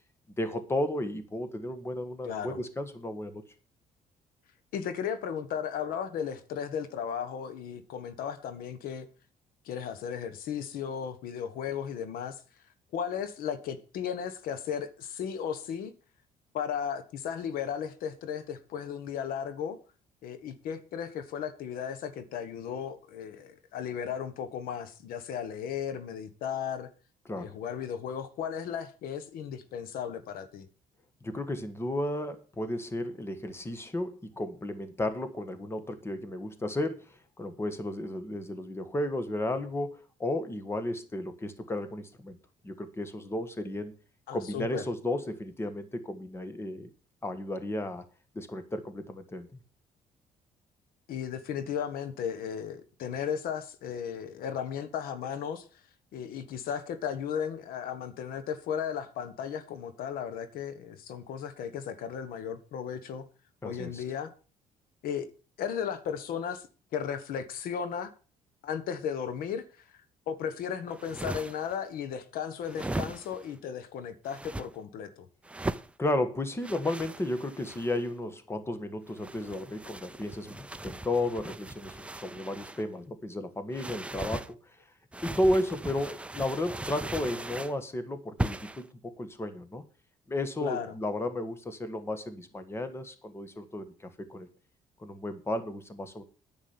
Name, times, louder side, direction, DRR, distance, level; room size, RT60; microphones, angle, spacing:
voice 1, 0.4-3.4 27.3-27.5 31.2-37.1 37.4-42.4 42.6-43.9 44.3-46.9 47.2-48.0 48.3-49.5 63.6-64.0 76.0-80.6 80.8-82.0 82.2-84.5 85.2-89.8 90.3-94.5 95.0-96.2, left 1 dB, 15° left, 9 dB, 1.6 m, -33 dB
voice 2, 2.2-2.6 4.7-9.0 9.6-12.4 12.9-15.9 16.5-19.8 20.2-26.9 27.3-30.7 44.3-44.8 51.1-55.7 56.1-63.2 63.6-64.3 65.0-65.3 65.6-66.7 66.9-68.1 68.6-69.6 69.9-70.0 70.3-75.3 90.6-91.0, left 8 dB, 80° left, 11 dB, 1.5 m, -35 dB
sound 1, 70.9-71.8 72.6-73.5 74.3-74.7 75.4-75.9 76.6-78.1 79.1-82.9 83.7-84.5 85.1-87.8 88.4-88.9, right 2 dB, 10° right, 0.6 m, -38 dB
9.9 x 6.3 x 8.8 m, 0.36 s
cardioid pair, 125°, 15 cm